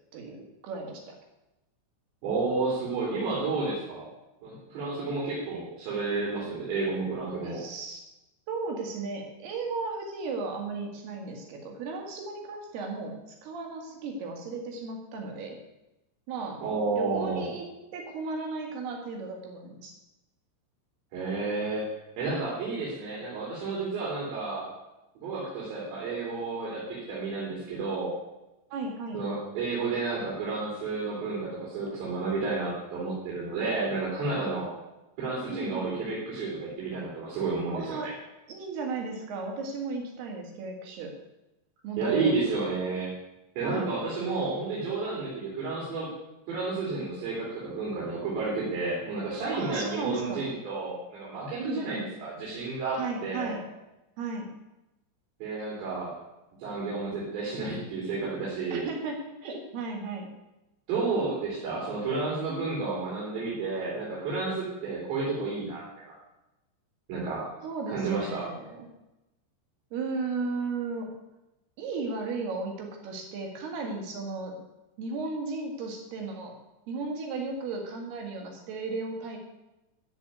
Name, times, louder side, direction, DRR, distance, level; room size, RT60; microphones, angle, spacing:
voice 1, 0.1-1.2 7.4-8.0 8.5-15.6 16.3-16.6 16.9-17.7 17.9-20.0 28.7-29.2 34.5-34.6 35.5-35.9 37.7-38.2 38.5-41.2 41.8-42.7 43.6-43.9 49.5-50.5 51.5-52.1 53.0-53.6 54.2-54.5 58.7-60.3 67.6-68.9 69.9-71.1 71.8-74.5 75.0-76.6 76.9-79.4, right 3 dB, 70° right, 2 dB, 4.0 m, -35 dB
voice 2, 2.2-4.1 4.4-7.6 16.6-17.5 21.1-21.9 22.2-24.7 25.2-28.1 29.1-34.7 35.2-38.1 42.0-43.1 43.6-46.1 46.5-53.6 55.4-56.1 56.6-58.9 60.9-66.1 67.1-67.5 67.9-68.4, right 3 dB, 85° right, -7 dB, 5.5 m, -31 dB
14.0 x 5.9 x 9.3 m, 0.97 s
omnidirectional pair, 4.9 m